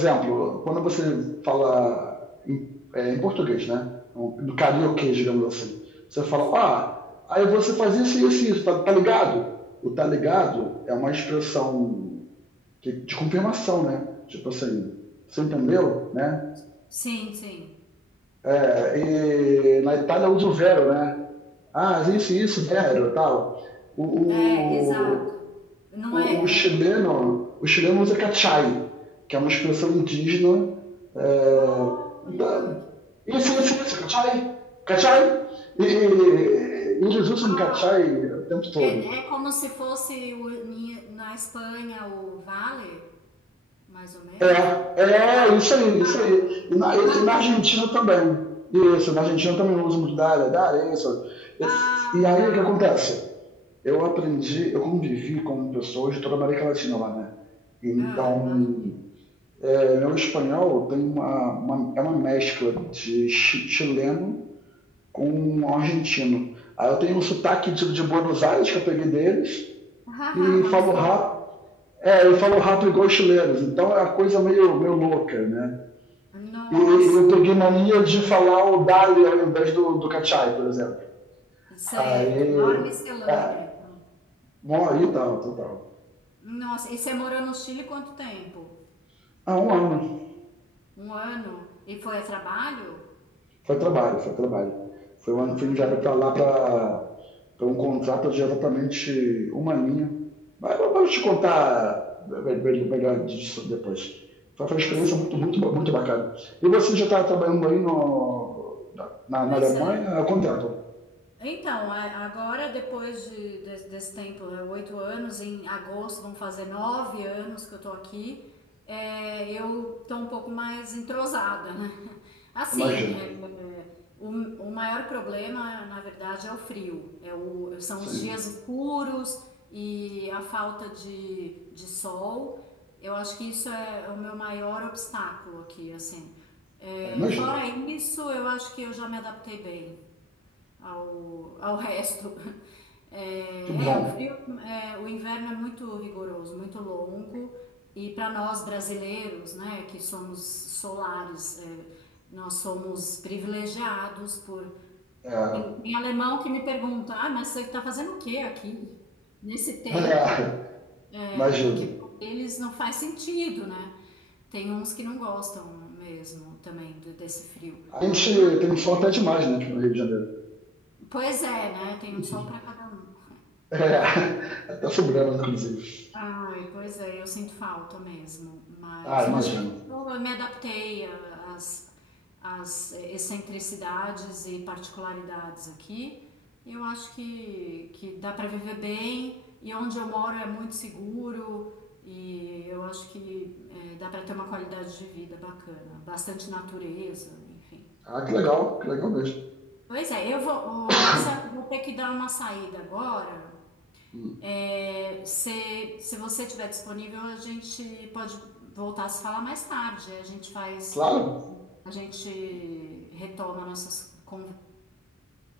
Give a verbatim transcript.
exemplo, quando você fala em, é, em português, né? Do karaokê, digamos assim, você fala, ah, aí você faz isso, isso e isso, tá, tá ligado? O tá ligado é uma expressão de, de confirmação, né? Tipo assim, você entendeu, né? Sim, sim. É, e na Itália usa o vero, né? Ah, isso e isso, vero, tal. O, o, é, exato. Não o, é... o, chileno, o chileno usa cachai, que é uma expressão indígena. É, da, isso, isso, isso, cachai, cachai. E, e eles usam cachai o tempo todo. É, é como se fosse o, na Espanha o vale, mais ou menos. É, é isso aí, isso aí. E na, e na Argentina também. Isso, na Argentina também usa muito dália, dália, isso. Ah, e aí o que acontece? Eu aprendi, eu convivi com pessoas de toda a América Latina lá, né? Então, ah, é, meu espanhol tem uma, uma, é uma mescla de chileno com argentino. Aí eu tenho um sotaque de, de Buenos Aires que eu peguei deles ah, e falo rápido. É, eu falo rápido igual os chilenos, então é uma coisa meio, meio louca, né? Nossa. E eu peguei mania de falar o dali ao invés do, do cachai, por exemplo. Isso é enorme miscelânea. É, Mora e tal, total. Nossa, e você morou no Chile quanto tempo? Ah, um ano. Um ano? E foi a trabalho? Foi trabalho, foi trabalho. Foi um ano, fui enviado para lá para um contrato de exatamente uma linha. Mas eu vou te contar melhor disso depois. Foi uma experiência muito, muito, muito bacana. E você já está trabalhando aí no, na, na Alemanha há quanto tempo? Então, agora, depois de, de, desse tempo, oito anos, em agosto vão fazer nove anos que eu estou aqui, é, eu estou um pouco mais entrosada, né? Assim, é, o, o maior problema, na verdade, é o frio. É o, são os Sim. dias escuros e a falta de, de sol. Eu acho que isso é o meu maior obstáculo aqui, assim. É, fora isso, eu acho que eu já me adaptei bem ao, ao resto. É, é, o, frio, é, o inverno é muito rigoroso, muito longo, e para nós brasileiros, né, que somos solares, é, nós somos privilegiados por... É. Tem, tem alemão que me pergunta, ah, mas você está fazendo o que aqui, nesse tempo? É. É, Imagina. Eles não faz sentido, né? Tem uns que não gostam mesmo também desse frio. A gente tem um sol até demais, né, no Rio de Janeiro. Pois é, né? Tem um sol para cada um. É, até sobrando, inclusive. Ai, pois é, eu sinto falta mesmo. Mas ah, imagino. Eu me adaptei às, às excentricidades e particularidades aqui. Eu acho que, que dá para viver bem, e onde eu moro é muito seguro, e eu acho que é, dá para ter uma qualidade de vida bacana, bastante natureza, enfim. Ah, que legal, que legal mesmo. Pois é, eu vou, vou ter que dar uma saída agora. Hum. É, se, se você estiver disponível, a gente pode voltar a se falar mais tarde. A gente faz... Claro. A gente retoma nossas conversas.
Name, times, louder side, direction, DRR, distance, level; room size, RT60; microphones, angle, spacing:
voice 1, 0.0-2.6 2.9-5.7 6.1-7.0 7.3-9.4 9.8-12.2 12.8-14.9 15.3-16.5 18.4-21.2 21.7-23.5 24.0-25.3 26.1-28.9 29.3-30.7 31.1-31.9 32.3-32.8 33.3-34.5 34.9-35.4 35.7-39.0 44.4-51.7 52.1-53.2 53.8-57.3 57.8-59.0 59.6-64.4 65.1-66.5 66.8-69.6 70.3-71.3 72.0-75.7 76.7-80.9 81.9-82.8 83.3-83.6 84.6-85.8 89.5-90.1 93.7-94.8 95.3-97.0 97.6-100.1 100.6-104.1 104.6-110.7 122.7-123.2 128.1-128.2 137.0-137.5 143.7-144.1 155.2-155.6 159.9-160.5 161.3-161.9 167.9-170.3 172.1-172.4 173.7-176.0 179.0-179.7 198.1-199.4 200.9-201.3 204.1-204.4 210.9-211.4, equal, 5° right, 1 dB, 1.6 m, -21 dB
voice 2, 16.9-17.7 22.1-22.2 24.3-25.5 25.9-26.8 31.5-32.7 33.6-33.9 37.4-37.9 38.8-43.1 43.9-44.9 45.3-45.6 46.0-46.7 47.0-47.7 51.6-52.8 58.0-59.0 70.1-71.2 76.3-77.1 81.7-84.0 86.4-88.7 91.0-93.0 95.3-96.2 104.8-105.3 109.5-110.0 111.4-118.4 118.9-123.9 124.2-129.4 129.7-132.5 133.0-136.5 136.8-140.0 140.8-147.5 148.0-154.8 155.5-158.9 159.4-160.4 161.1-167.8 168.3-168.5 171.0-173.4 176.1-181.8 182.4-186.2 186.7-191.7 192.0-197.8 199.9-203.5 203.9-204.0 204.4-211.0 211.5-211.6 211.8-214.5, left 2 dB, 25° left, 1 dB, 2.4 m, -33 dB
17.0 x 6.7 x 8.0 m, 1.1 s
head